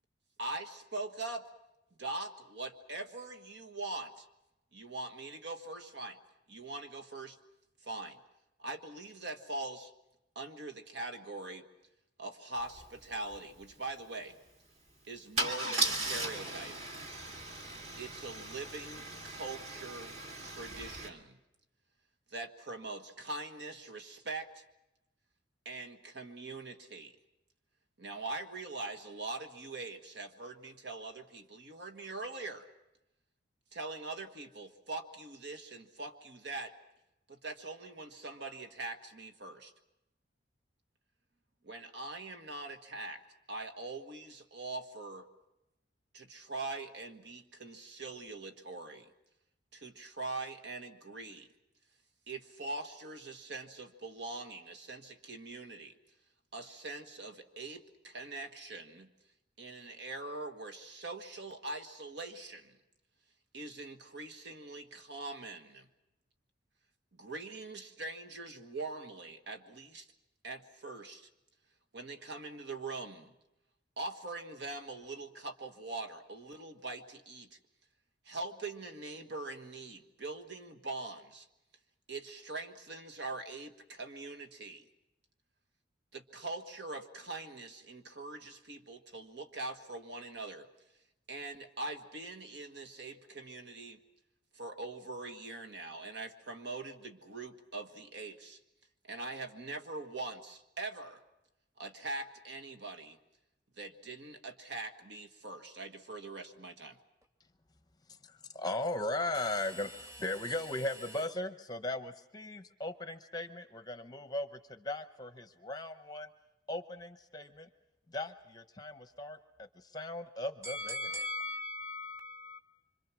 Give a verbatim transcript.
I spoke up. Doc, whatever you want. You want me to go first? Fine. You want to go first? Fine. I believe that falls under the category of hospitality, which, by the way, is more than a stereotype. It's a living culture tradition that promotes kindness, respect, and community. Now, I realize a lot of you apes have heard me tell other people, you heard me earlier, telling other people, fuck you this and fuck you that, but that's only when somebody attacks me first. When I am not attacked, I always offer to try and be conciliatory, to try and agree. It fosters a sense of belonging, a sense of community, a sense of ape connection in an era where social isolation is increasingly common. Greeting strangers warmly, at least at first, when they come into the room, offering them a little cup of water, a little bite to eat, helping a neighbor in need, building bonds. It strengthens our ape community. The culture of kindness encourages people to look out for one another. And I've been in this ape community for over a year now, and I've promoted the group of the apes. And I have never once, ever, attacked anybody that didn't attack me first. I defer the rest of my time. All right, there we go. We have the buzzer. So that was Steve's opening statement. We're going to move over to Doc for his round one opening statement. Doc, your time will start at the sound of the bell.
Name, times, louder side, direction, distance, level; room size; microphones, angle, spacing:
voice 1, 0.4-1.4 2.0-4.3 4.7-6.2 6.5-7.4 7.8-8.2 8.6-9.9 10.3-11.6 12.2-14.4 15.1-16.8 18.0-20.1 20.4-21.4 22.3-24.6 25.6-27.1 28.0-32.7 33.7-36.7 37.3-39.7 41.6-43.2 43.5-45.3 46.1-49.1 49.7-51.5 52.3-55.9 56.5-59.1 59.6-62.8 63.5-65.9 67.1-70.1 70.4-71.3 71.9-73.3 74.0-77.6 78.2-81.5 82.1-84.8 86.1-90.7 91.3-94.0 94.5-98.6 99.0-101.2 101.8-103.2 103.8-107.0, right 2 dB, 65° right, 1.6 m, -42 dB
Car / Engine starting / Idling, 12.7-12.8 13.1-13.4 15.4-21.1, right 2 dB, 35° right, 2.2 m, -37 dB
voice 2, 108.2-116.3 116.7-117.7 118.1-119.4 119.7-121.3, left 2 dB, 20° left, 0.8 m, -38 dB
voice 3, 109.3-111.2 120.6-122.6, left 1 dB, 15° right, 1.5 m, -41 dB
26.0 x 26.0 x 6.1 m
head